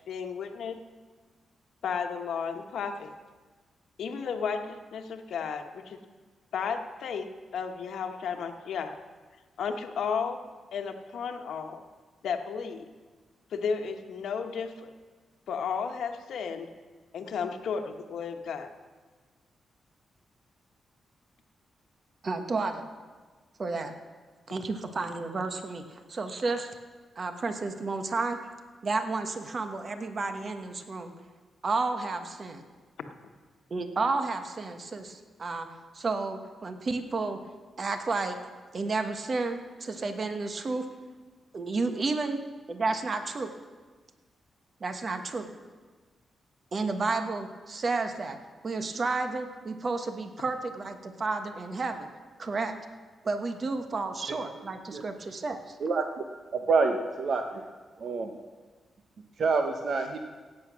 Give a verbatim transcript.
being witnessed by the law and the prophets, even the righteousness of God, which is by the faith of Yahushua Mashiach, unto all and upon all that believe. For there is no difference, for all have sinned and come short of the glory of God. Uh, daughter, for that. Thank you for finding the verse for me. So, sis, uh, Princess the Most High, that one should humble everybody in this room. All have sinned. Mm-hmm. All have sinned, sis. Uh, so when people act like they never sinned since they've been in the truth, you even that's not true. That's not true. And the Bible says that we are striving. We're supposed to be perfect like the Father in heaven, correct? But we do fall short, like the Scripture says. Um, Calvin's not here.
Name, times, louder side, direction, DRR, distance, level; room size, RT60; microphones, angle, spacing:
voice 1, 0.1-0.8 1.8-3.1 4.0-6.0 6.5-7.3 7.5-8.9 9.6-10.4 10.7-11.8 12.2-12.8 13.5-14.9 15.5-16.7 17.1-18.7, left 6 dB, 80° left, 6 dB, 1.2 m, -33 dB
voice 2, 22.2-22.8 23.6-23.9 24.5-26.7 27.2-28.4 28.8-31.1 31.6-32.7 33.7-35.7 35.9-37.4 37.8-38.4 38.7-40.8 41.5-42.4 42.7-43.5 44.8-45.5 46.7-48.4 48.6-52.1 52.4-52.7 53.2-55.8, right 3 dB, 45° right, 7 dB, 1.2 m, -31 dB
voice 3, 56.5-57.6 58.0-58.3 59.4-60.2, right 4 dB, 60° right, 5 dB, 0.9 m, -27 dB
16.5 x 8.9 x 6.2 m, 1.4 s
cardioid pair, 95°, 0 cm